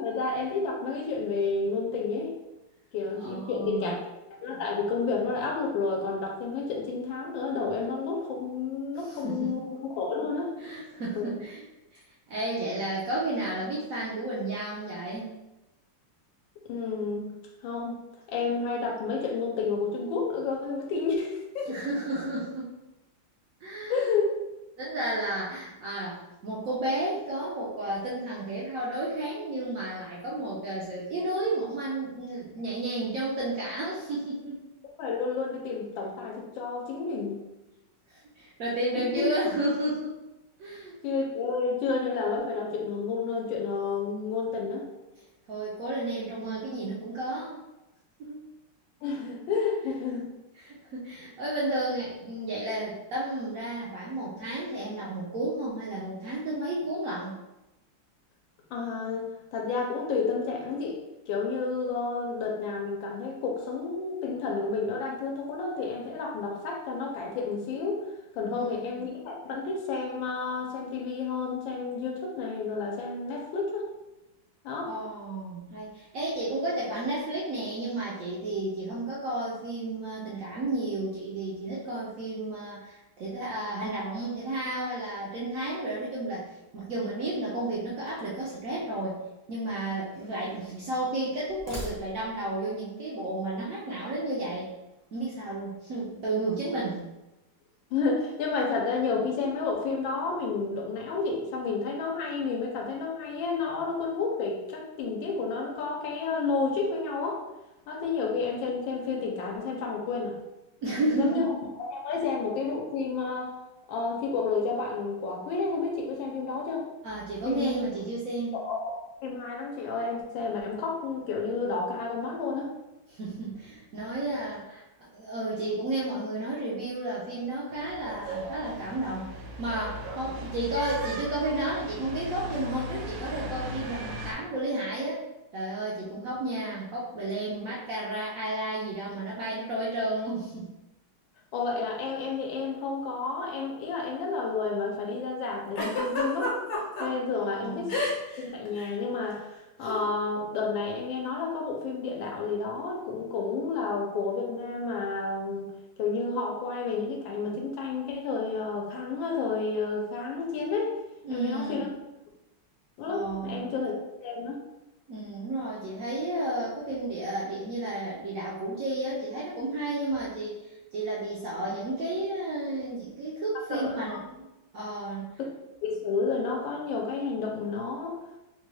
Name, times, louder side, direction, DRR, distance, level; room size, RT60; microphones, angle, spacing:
voice 1, 0.0-2.4 2.9-4.0 4.4-10.5 11.1-11.4 16.7-17.3 17.6-18.0 18.3-21.8 23.9-24.3 35.0-37.4 38.9-39.3 41.0-44.9 49.0-50.3 58.7-61.0 61.3-68.0 68.3-73.9 74.6-74.9 97.9-107.4 107.9-110.4 111.1-111.5 111.8-113.6 113.9-116.9 117.4-117.7 118.5-119.0 119.2-122.7 141.5-146.5 147.0-148.0 148.4-149.5 149.8-155.7 156.0-160.9 161.3-161.9 163.0-163.9 164.2-164.6 173.7-174.2 175.8-178.2, left 4 dB, 85° left, 0 dB, 1.3 m, -30 dB
voice 2, 3.2-3.9 9.0-9.5 10.6-11.6 11.9-12.0 12.3-15.3 21.7-22.7 23.6-24.1 24.8-34.6 38.1-40.2 40.6-41.0 45.5-47.6 48.2-48.5 50.6-57.4 68.5-69.0 74.9-86.5 86.7-89.2 89.5-94.7 95.1-97.1 110.8-111.5 117.0-118.6 123.1-129.3 129.6-135.2 135.5-140.7 147.3-147.9 161.2-161.8 163.1-163.7 165.1-175.3, right 2 dB, 70° right, -6 dB, 0.8 m, -32 dB
sound 1, 88.1-88.8 89.7-90.8 91.4-92.5, equal, 45° right, 0.5 m, -44 dB
sound 2, 127.7-134.3, right 1 dB, 85° right, 1.4 m, -38 dB
Giggle, 145.8-147.1 147.9-148.4 148.7-148.9 149.8-150.0, left 2 dB, 60° left, 1.2 m, -29 dB
3.8 x 2.2 x 3.1 m, 0.98 s
omnidirectional pair, 2.1 m